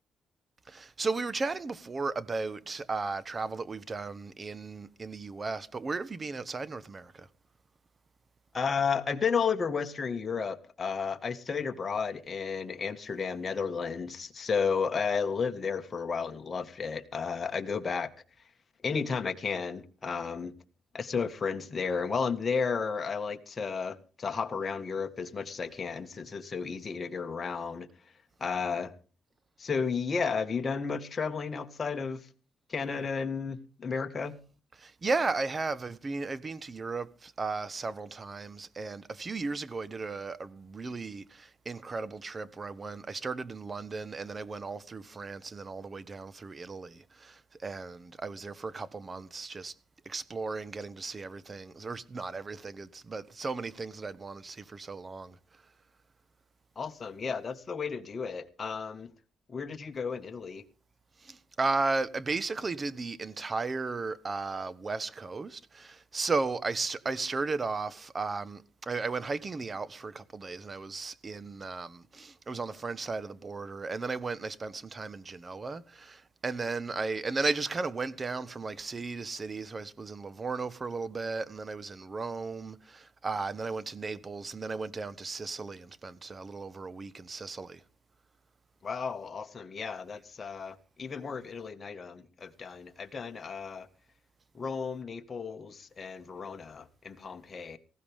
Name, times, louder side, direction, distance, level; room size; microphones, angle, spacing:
voice 1, 0.7-7.3 34.8-49.7 50.0-55.4 61.2-87.8, right 3 dB, 30° right, 1.2 m, -35 dB
voice 2, 8.5-18.1 18.8-20.5 20.9-27.9 28.4-29.0 29.6-32.3 32.7-34.4 56.8-59.1 59.5-60.6 88.8-93.9 94.5-97.8, left 5 dB, 35° left, 1.7 m, -33 dB
18.5 x 15.5 x 3.6 m
cardioid pair, 90°, 0 cm